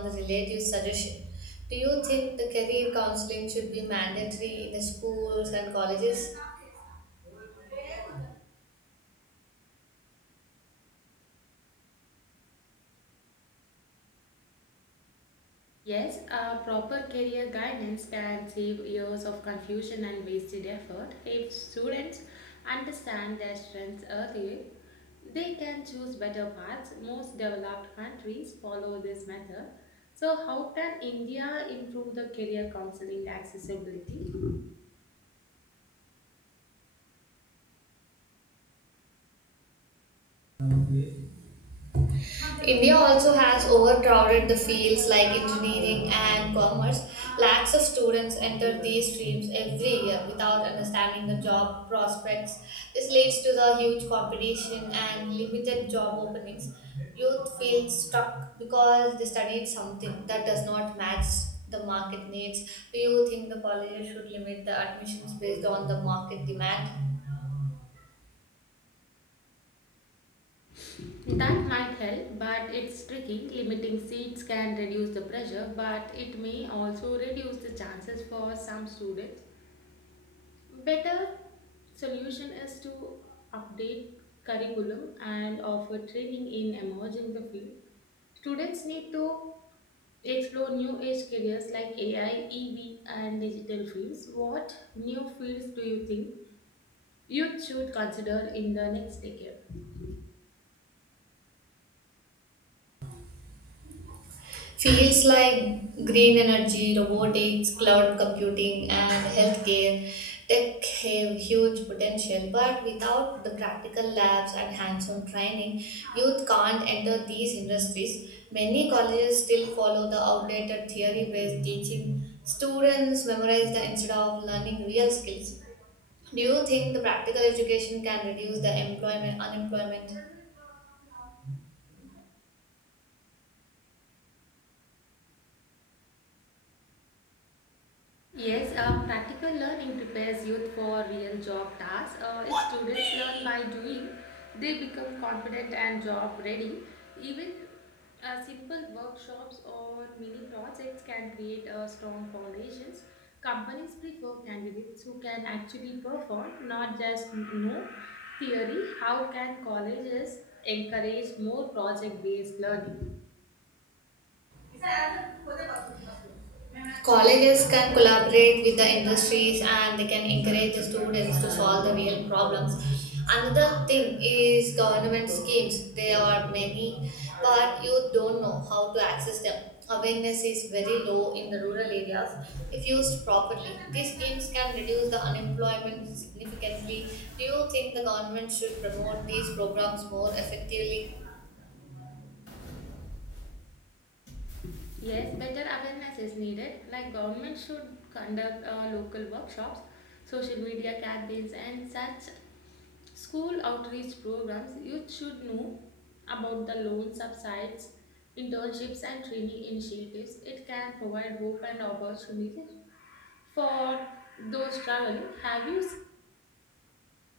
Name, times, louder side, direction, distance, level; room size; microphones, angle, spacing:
voice 1, 0.0-6.8 7.3-8.3 40.6-41.4 41.8-67.8 103.0-103.2 103.8-104.1 104.4-125.7 126.3-130.7 131.1-131.6 131.9-132.1 164.7-166.4 166.7-179.6 179.8-192.3 192.7-192.8, right 2 dB, 50° right, 0.6 m, -26 dB
voice 2, 15.9-29.7 30.2-34.5 70.7-84.0 84.5-87.7 88.4-89.5 90.2-96.3 97.3-100.2 138.3-163.1 194.4-205.9 206.2-207.9 208.4-212.7 212.9-216.0, left 2 dB, 55° left, 0.4 m, -34 dB
sound 1, 142.4-143.5, left 1 dB, ahead, 0.4 m, -31 dB
sound 2, 182.5-183.6 184.1-185.7 186.4-187.8 188.7-190.0 190.3-191.9 192.5-193.8 194.3-195.5, equal, 75° left, 1.6 m, -43 dB
3.1 x 3.0 x 4.1 m
head